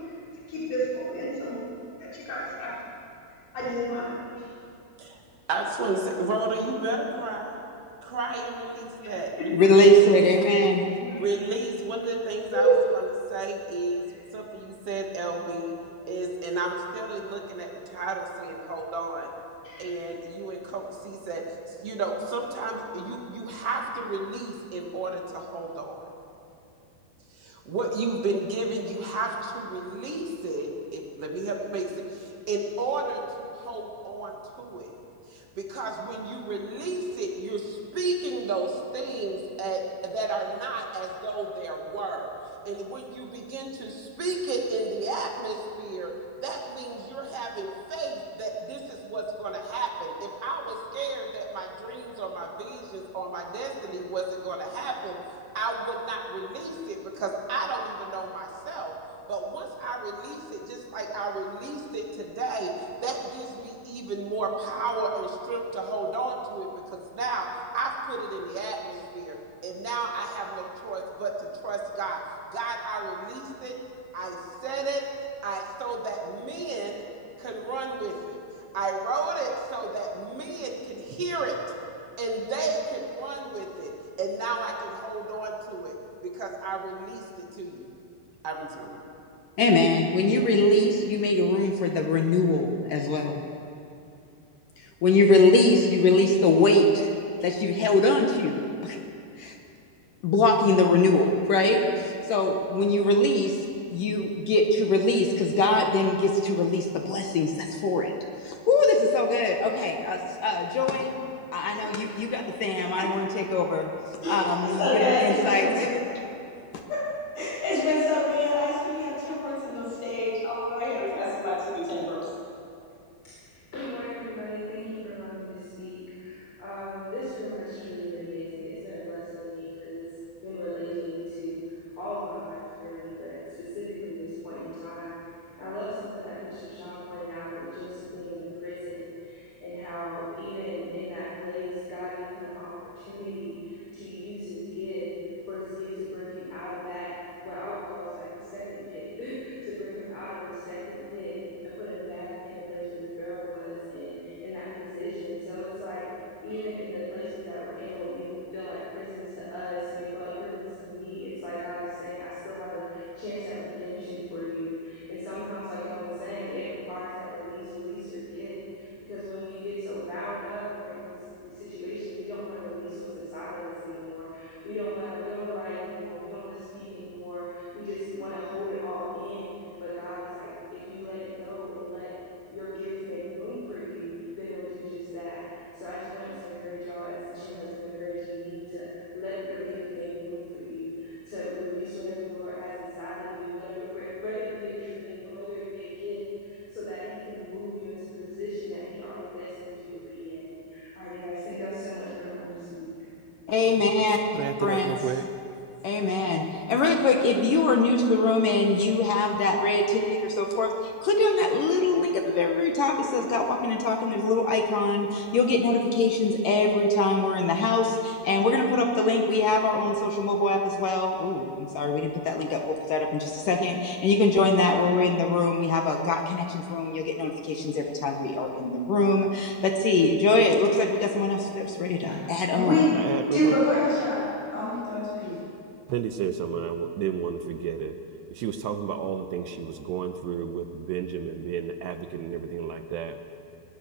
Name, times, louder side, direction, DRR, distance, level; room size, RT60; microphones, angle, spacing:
voice 1, 0.5-1.6 2.0-2.7 3.5-4.1 9.0-9.1 9.6-9.7 10.9-11.2 12.5-12.7 19.6-19.9, right 3 dB, 45° left, -6 dB, 6.1 m, -28 dB
voice 2, 5.5-7.6 8.0-10.3 11.2-14.1 14.3-15.7 16.1-19.3 19.8-26.1 27.3-34.9 35.3-42.3 42.6-46.1 46.4-55.2 55.5-58.9 59.3-62.7 63.0-67.5 67.7-69.4 69.6-72.2 72.5-73.8 74.1-75.0 75.4-77.0 77.4-78.4 78.7-81.6 82.2-83.9 84.2-86.0 86.2-87.9 88.4-89.0, right 3 dB, 45° right, 1 dB, 2.2 m, -32 dB
voice 3, 9.5-10.8 89.6-93.4 95.0-97.1 97.4-99.0 99.4-99.6 100.2-103.6 103.9-108.1 108.4-111.1 111.5-113.9 114.3-116.0 116.7-116.8 203.5-204.2 204.6-204.9 205.8-232.8, left 2 dB, 65° left, 3 dB, 2.2 m, -23 dB
voice 4, 114.2-116.0 116.9-117.0 117.4-122.2 232.1-232.2 232.5-232.9 233.3-235.4, left 2 dB, 85° left, -5 dB, 9.7 m, -26 dB
voice 5, 123.2-130.1 130.3-145.1 145.5-151.4 151.6-171.2 171.4-182.2 182.5-202.9, left 1 dB, 30° left, -8 dB, 4.9 m, -37 dB
voice 6, 204.3-205.3 232.9-233.6 235.9-238.0 238.3-243.2, right 8 dB, 80° right, 8 dB, 2.8 m, -31 dB
20.0 x 19.5 x 6.7 m, 2.6 s
omnidirectional pair, 5.3 m